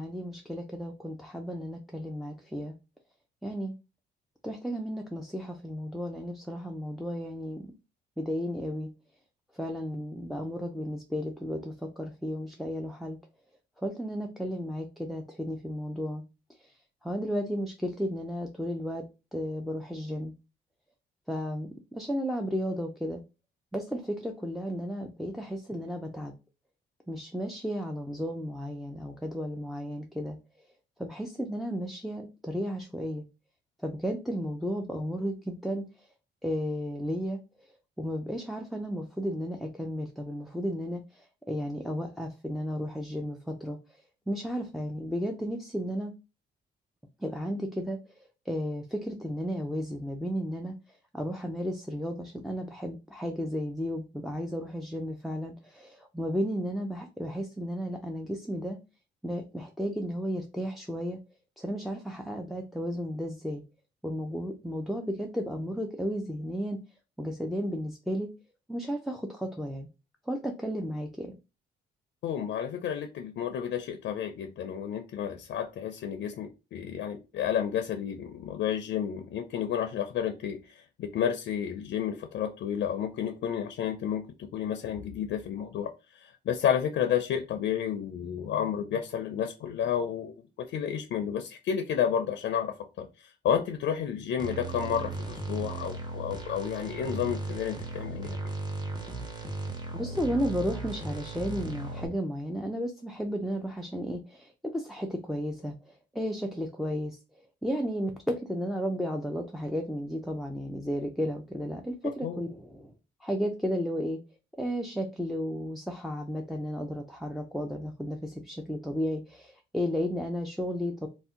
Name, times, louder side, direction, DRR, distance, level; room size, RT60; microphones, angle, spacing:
voice 1, 0.0-2.7 3.4-3.7 4.4-7.7 8.2-8.9 9.5-13.2 13.8-16.2 16.6-16.7 17.0-19.0 19.3-20.3 21.3-23.2 23.7-26.3 27.1-30.4 31.0-33.2 33.8-35.8 36.4-37.4 38.0-43.8 44.3-46.1 47.2-48.0 48.5-50.8 51.1-58.8 59.2-61.2 61.6-63.6 64.0-66.8 67.2-68.3 68.7-69.9 70.3-71.3 99.9-107.2 107.6-112.9 113.2-114.2 114.6-121.1, equal, ahead, 2 dB, 0.4 m, -33 dB
voice 2, 72.2-85.9 86.1-90.3 90.7-98.4 112.2-112.4, left 9 dB, 65° left, 6 dB, 0.5 m, -31 dB
sound 1, 94.4-102.1, right 3 dB, 20° right, 1.0 m, -36 dB
2.6 x 2.1 x 3.5 m, 0.29 s
cardioid pair, 90°, 20 cm